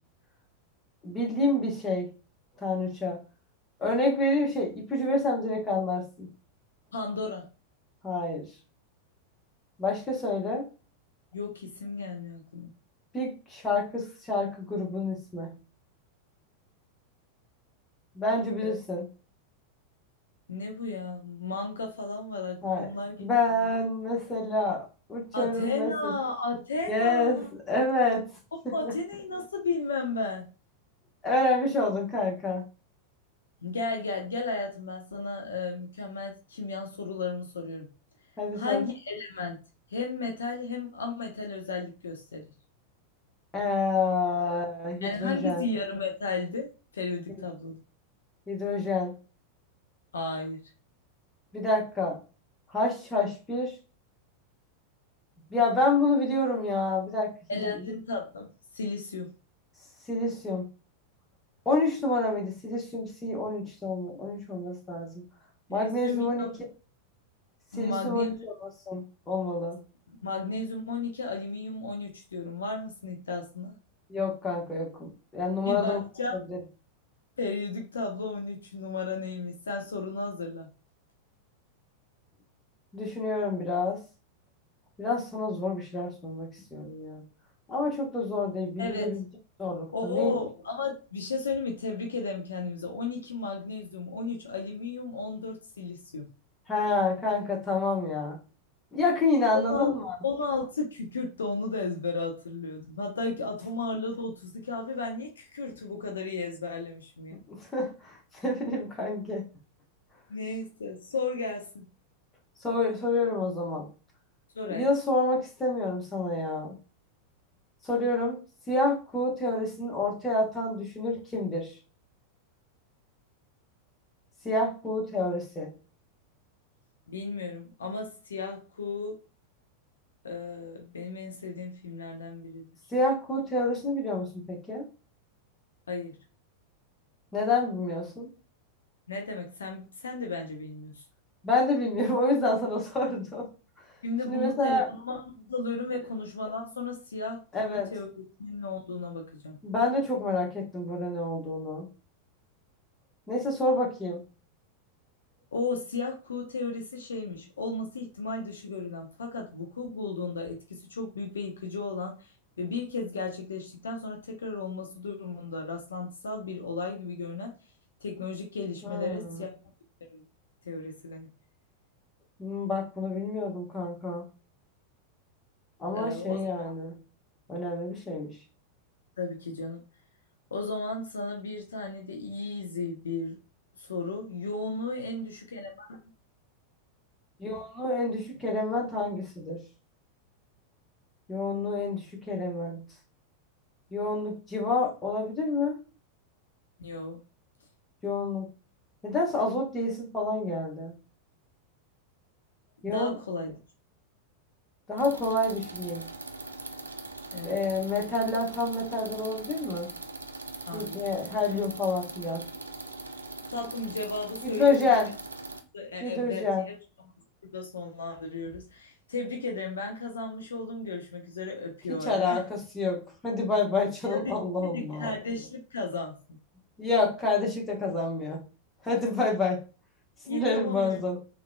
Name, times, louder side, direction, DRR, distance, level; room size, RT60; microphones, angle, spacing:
voice 1, 1.0-2.1 2.6-3.2 3.8-6.3 8.0-8.5 9.8-10.7 13.1-15.5 18.1-19.0 22.6-22.9 23.2-26.1 26.9-28.3 28.6-28.9 31.2-32.6 38.4-38.8 43.5-45.6 48.5-49.1 51.5-52.2 52.7-53.7 55.5-57.3 57.8-57.9 60.1-60.6 61.7-65.2 65.7-66.5 67.7-69.8 74.1-76.0 76.5-76.6 82.9-84.0 85.0-87.2 87.7-89.2 89.6-90.3 96.7-98.4 98.9-100.1 107.5-109.4 112.6-113.8 114.7-116.7 117.8-118.4 118.7-121.7 124.4-125.7 132.9-134.8 137.3-138.3 141.4-143.5 144.3-144.9 147.5-147.9 149.6-151.9 153.3-154.2 168.8-169.4 172.4-174.2 175.8-177.0 177.5-178.3 187.4-189.6 191.3-192.8 193.9-195.8 198.0-198.5 199.0-200.9 202.8-203.2 204.9-206.1 207.4-209.9 210.7-212.5 214.4-215.1 216.0-216.6 221.9-225.1 226.8-228.4 228.8-229.6 230.3-231.2, left 2 dB, 20° left, -1 dB, 1.1 m, -28 dB
voice 2, 6.9-7.5 11.3-12.7 18.6-18.7 20.5-23.2 23.5-23.7 25.3-27.5 28.7-30.5 33.6-37.9 38.5-39.6 39.9-42.4 45.0-47.8 50.1-50.6 57.5-59.3 65.7-66.6 67.7-68.4 70.2-73.8 75.6-76.4 77.4-80.7 88.8-89.1 89.9-96.3 99.5-99.9 100.2-107.4 110.3-111.9 114.6-114.9 127.1-129.2 130.2-132.7 135.9-136.2 139.1-141.0 144.0-145.2 145.5-148.1 148.4-149.6 155.5-162.3 162.6-167.6 168.0-169.5 170.1-170.2 170.7-171.3 175.9-176.5 179.2-179.8 180.5-183.4 183.8-186.0 196.8-197.2 202.8-203.6 207.3-207.5 210.7-211.1 213.5-215.0 215.7-216.8 217.5-222.4 224.1-224.3 224.7-226.2 230.3-231.2, left 3 dB, 70° left, 3 dB, 0.5 m, -34 dB
sound 1, 205.0-215.6, right 2 dB, 80° right, 0.3 m, -41 dB
3.5 x 3.0 x 2.2 m, 0.33 s
figure-of-eight pair, 90°, 0 cm